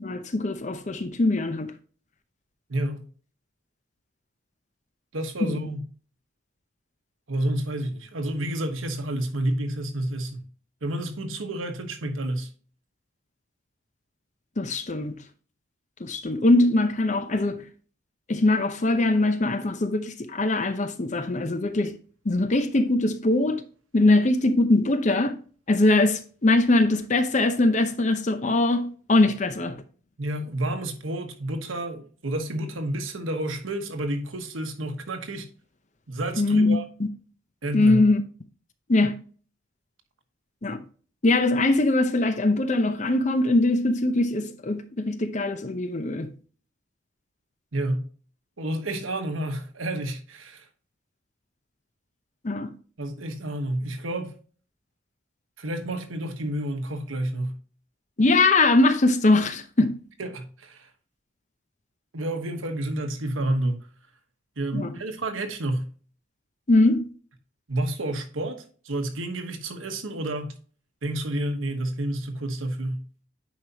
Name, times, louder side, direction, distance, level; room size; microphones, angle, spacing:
voice 1, 0.0-1.7 5.4-5.7 14.6-15.2 16.0-17.7 18.3-22.0 22.2-23.6 23.9-25.3 25.7-29.8 36.4-37.1 37.7-38.2 38.9-39.2 40.6-40.8 41.2-46.3 52.4-52.7 58.2-59.9 64.7-64.9 66.7-67.1, left 2 dB, 35° left, 0.6 m, -22 dB
voice 2, 2.7-3.0 5.1-5.8 7.3-10.4 10.8-12.5 30.2-35.5 36.1-36.8 37.6-38.0 47.7-48.0 48.6-50.7 53.0-54.3 55.6-57.5 60.2-60.9 62.1-63.9 64.6-65.9 67.7-70.6 71.0-73.0, right 1 dB, 90° right, 1.2 m, -30 dB
9.4 x 4.9 x 2.8 m
head